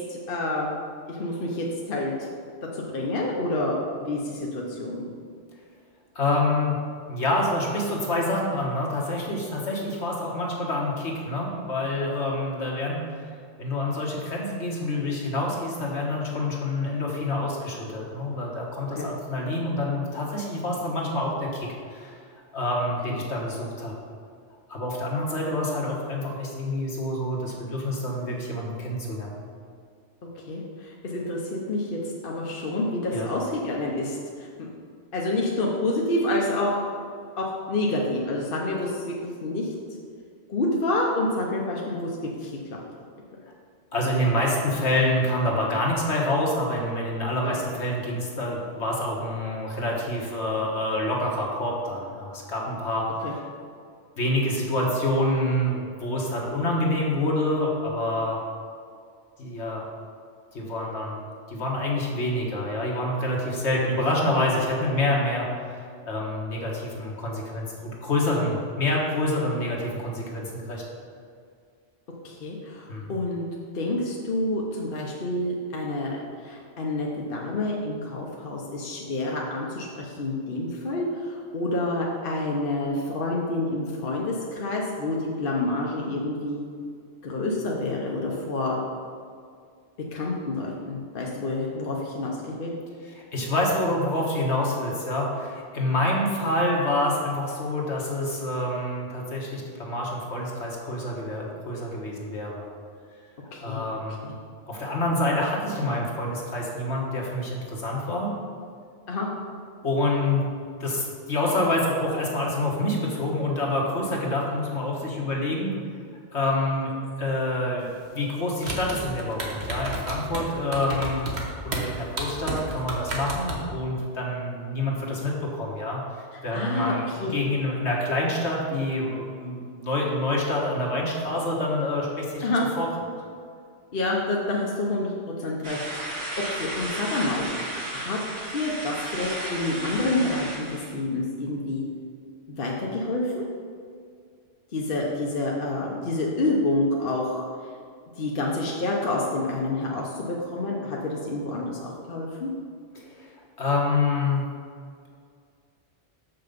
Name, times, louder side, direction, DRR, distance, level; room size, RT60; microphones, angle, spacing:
voice 1, 0.1-0.7 1.1-2.3 2.7-5.1 18.9-19.1 23.1-23.2 30.5-34.5 35.1-36.9 37.4-39.7 40.5-42.8 47.4-47.5 53.2-53.3 72.2-73.5 73.7-76.2 76.4-86.6 87.2-88.8 90.1-92.7 103.5-103.8 104.2-104.3 109.1-109.3 120.9-121.0 126.5-126.9 127.2-127.4 132.4-132.6 133.9-138.2 138.5-141.8 142.5-143.5 144.7-147.5 148.2-152.5, left 2 dB, 50° left, -2 dB, 1.0 m, -28 dB
voice 2, 6.1-6.8 7.1-13.0 13.6-23.9 24.7-29.3 33.1-33.3 43.9-53.4 54.2-58.4 59.4-59.9 60.5-65.5 66.0-70.8 72.9-73.1 93.1-102.6 103.6-104.3 104.7-108.3 109.8-110.4 110.8-115.8 116.3-116.9 117.2-117.9 118.1-121.3 121.6-127.0 127.3-132.4 132.8-132.9 152.9-153.3 153.6-154.4, left 1 dB, 70° left, -2 dB, 1.7 m, -27 dB
sound 1, 118.6-123.6, right 1 dB, 65° right, 1.4 m, -31 dB
sound 2, 135.6-140.9, right 1 dB, 85° right, 2.0 m, -34 dB
6.7 x 5.8 x 5.2 m, 2.2 s
omnidirectional pair, 1.2 m